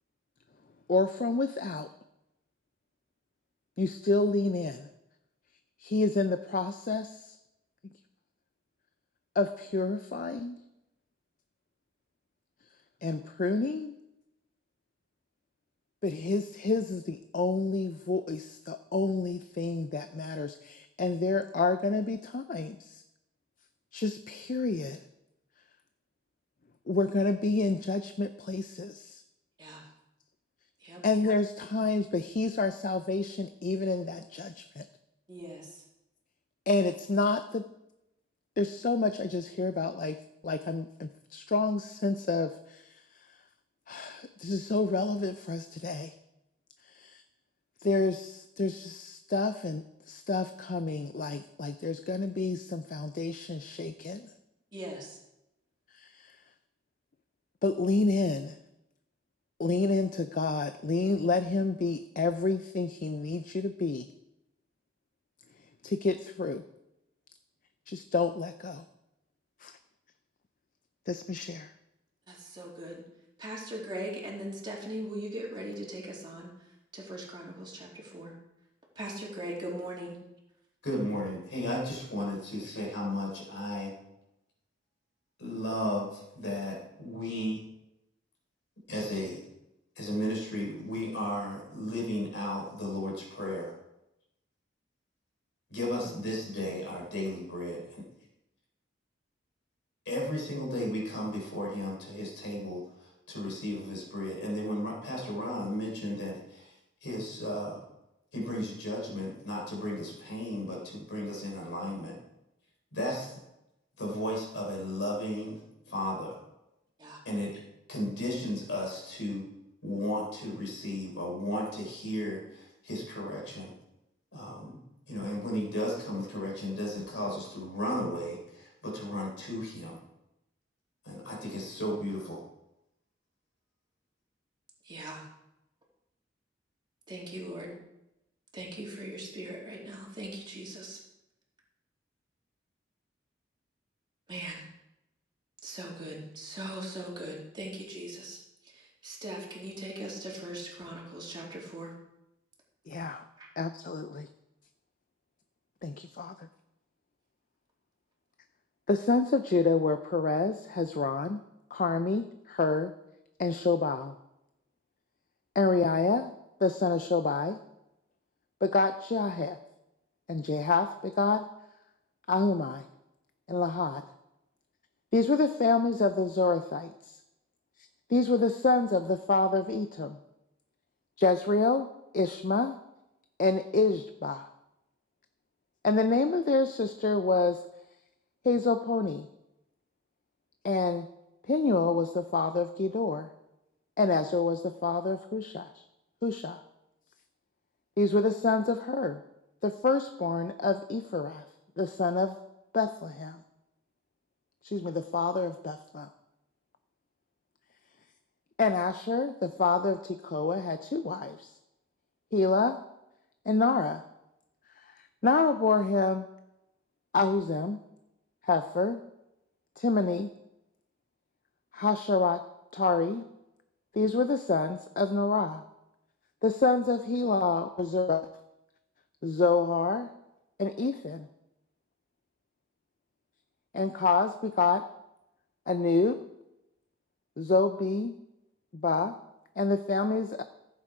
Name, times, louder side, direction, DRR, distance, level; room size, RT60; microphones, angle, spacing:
voice 1, 0.9-1.9 3.8-4.9 5.8-7.4 9.4-10.6 13.0-13.9 16.0-23.0 23.9-25.0 26.9-29.2 31.0-34.8 36.7-37.6 38.6-40.2 40.4-42.8 43.9-46.1 47.0-47.2 47.8-54.3 56.0-56.2 57.6-58.6 59.6-64.1 65.8-66.6 67.9-68.8 69.6-69.7 71.1-71.7 152.9-153.2 153.6-154.3 155.8-156.5 158.9-161.4 161.7-162.9 163.4-164.1 165.6-166.3 166.6-167.6 168.6-169.6 170.3-171.5 172.3-172.8 173.5-174.0 175.1-176.9 178.1-180.2 181.2-181.9 182.1-182.7 183.4-184.5 185.8-187.6 188.4-189.3 190.6-191.1 191.5-193.3 194.0-195.8 196.2-196.6 198.0-199.2 199.6-201.4 201.8-202.4 202.7-203.4 204.6-206.1 208.6-211.5 212.3-212.8 213.5-214.0 215.2-216.3 217.1-217.8 218.4-219.0 219.8-220.3 221.7-222.4 222.7-223.3 223.9-225.6 226.4-228.3 229.2-230.1 230.6-231.3 233.7-234.8 235.7-236.2 237.4-238.1 238.7-239.1 239.6-240.4, left 3 dB, 45° left, 10 dB, 0.4 m, -28 dB
voice 2, 35.3-35.8 54.7-55.2 72.3-73.0 73.4-78.4 79.0-80.2 96.0-96.2 117.0-117.2 134.8-135.3 137.1-137.8 138.5-141.0 144.3-144.7 145.6-151.9 153.4-153.5, right 1 dB, 25° right, -2 dB, 2.7 m, -40 dB
voice 3, 80.8-83.9 85.4-87.6 88.9-89.4 90.0-93.7 95.7-98.0 100.1-102.8 103.3-106.7 107.0-107.8 108.3-112.2 112.9-113.4 114.0-115.6 115.9-116.4 117.2-117.6 117.9-119.4 119.8-123.7 124.3-124.8 125.1-130.0 131.0-132.4, left 1 dB, 80° left, -1 dB, 4.4 m, -34 dB
15.0 x 7.5 x 4.8 m, 0.88 s
head